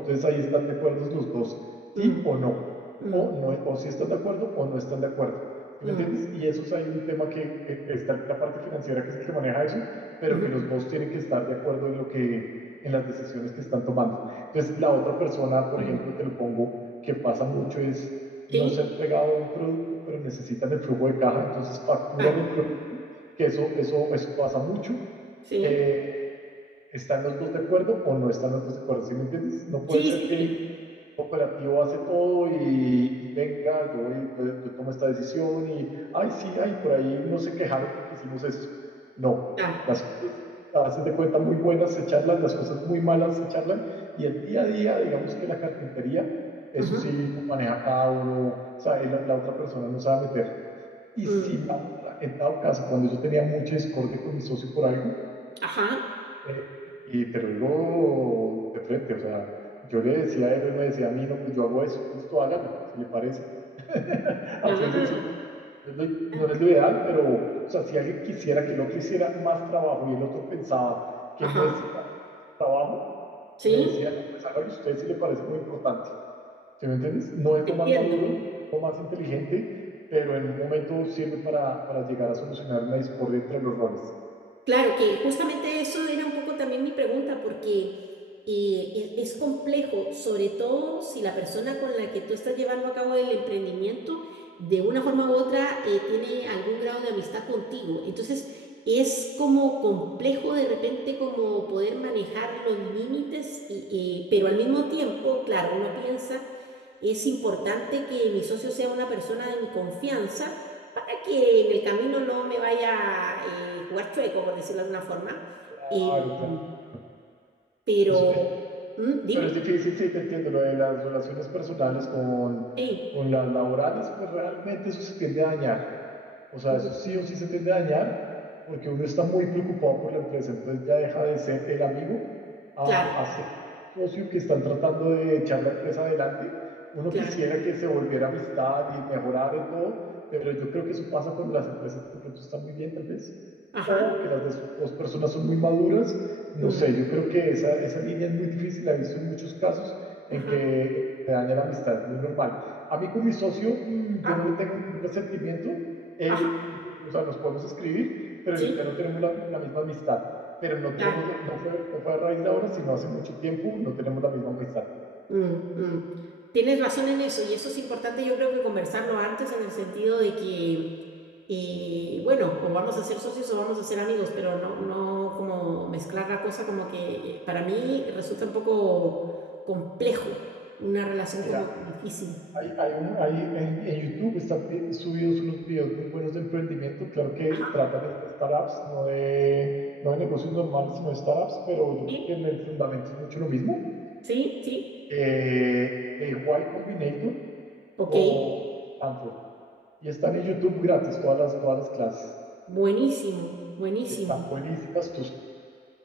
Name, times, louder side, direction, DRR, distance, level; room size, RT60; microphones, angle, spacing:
voice 1, 0.1-1.5 2.0-2.5 3.1-5.3 5.8-9.8 10.2-12.4 12.8-16.7 17.0-18.0 18.5-19.8 20.1-23.0 23.4-25.0 25.6-26.2 26.9-30.5 31.3-37.9 38.2-38.6 39.2-39.4 39.8-40.3 40.7-43.8 44.2-46.2 46.7-48.5 48.8-50.5 51.2-55.1 56.4-56.6 57.1-59.4 59.9-63.4 63.9-65.2 65.8-67.4 67.7-71.0 71.4-72.0 72.6-73.0 73.7-74.1 74.4-76.0 76.8-78.3 78.7-79.6 80.1-84.0 115.8-116.3 118.2-118.4 119.3-122.6 123.1-125.8 126.5-128.1 128.7-132.2 132.8-133.2 133.9-136.5 136.9-139.9 140.3-143.2 143.9-146.1 146.5-149.9 150.3-150.9 151.3-152.5 152.9-155.8 156.2-156.5 156.8-158.1 158.5-160.2 160.6-164.8 181.4-181.6 182.5-189.7 190.0-192.0 192.3-193.7 195.1-195.9 196.2-197.3 198.1-198.5 199.0-199.3 200.0-202.3 204.3-205.3, right 1 dB, 45° right, 1 dB, 1.6 m, -26 dB
voice 2, 3.0-3.3 5.8-6.1 10.3-10.5 15.8-16.0 18.5-18.8 22.2-22.4 25.5-25.8 29.9-30.5 39.6-39.8 46.8-47.0 51.2-51.6 55.6-56.0 64.7-65.2 66.3-66.4 71.4-71.8 73.6-73.9 77.8-78.2 84.7-87.9 88.5-106.4 107.0-110.6 111.1-115.4 115.9-116.6 117.9-118.5 119.0-119.5 122.8-123.0 126.7-127.3 132.8-133.2 137.1-137.3 143.7-144.1 146.6-146.8 150.3-150.6 154.2-154.4 156.3-156.5 158.6-158.7 161.0-161.2 165.3-166.0 166.5-170.9 171.5-179.2 179.7-180.4 180.8-182.4 187.5-187.7 192.1-192.2 194.2-194.8 198.0-198.3 202.7-204.5, right 3 dB, 80° right, 3 dB, 0.8 m, -26 dB
23.0 x 9.4 x 2.2 m, 2.3 s
wide cardioid pair, 50°, 18 cm